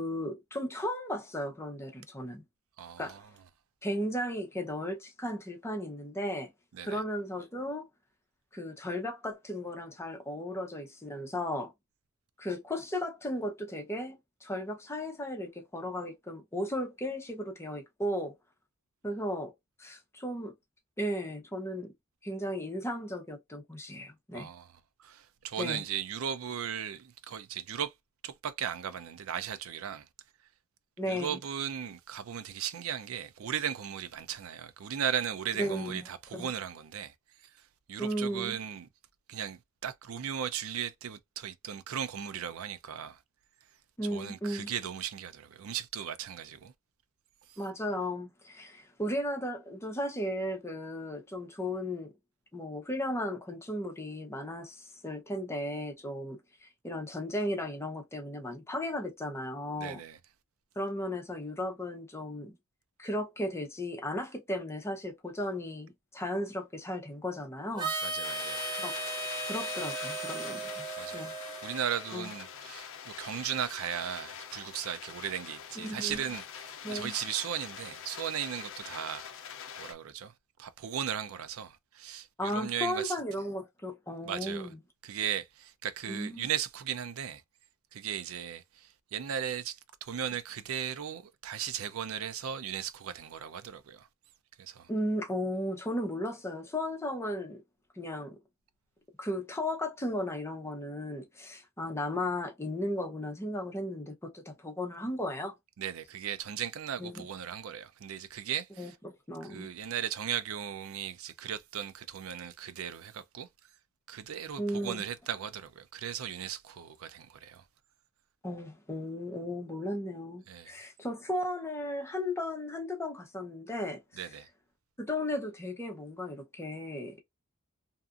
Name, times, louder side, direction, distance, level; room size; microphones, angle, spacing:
voice 1, 0.0-2.4 3.0-3.2 3.8-6.5 6.8-7.9 8.5-11.7 12.4-14.2 14.4-18.4 19.0-19.5 19.8-20.5 21.0-21.9 22.2-24.5 25.6-25.8 31.0-31.4 35.6-36.0 36.3-36.5 38.0-38.6 44.0-44.7 47.6-52.1 52.5-60.0 60.8-62.5 63.0-67.9 68.8-69.1 69.4-70.8 71.1-71.3 72.1-72.3 75.8-76.3 76.8-77.1 82.4-84.8 86.1-86.5 94.9-97.6 97.9-98.4 99.2-105.5 107.0-107.3 108.8-109.7 114.6-115.0 118.4-124.3 125.0-127.2, left 1 dB, 10° left, 0.7 m, -35 dB
voice 2, 2.8-3.3 6.7-7.0 24.3-24.7 25.0-27.9 28.2-30.1 31.1-37.1 37.4-37.5 37.9-38.9 39.3-43.2 44.1-46.7 47.5-47.6 59.8-60.2 68.0-68.7 71.0-71.3 71.6-79.2 79.8-80.3 80.6-83.2 84.3-84.7 85.0-87.4 87.9-94.1 94.6-94.9 105.8-109.0 109.4-113.5 114.1-117.6 120.5-120.7 124.2-124.5, right 9 dB, 70° right, 0.4 m, -37 dB
Harmonica, 67.8-72.5, right 2 dB, 20° right, 0.6 m, -37 dB
sound 1, 68.2-79.9, left 8 dB, 60° left, 0.5 m, -44 dB
2.7 x 2.4 x 2.4 m
head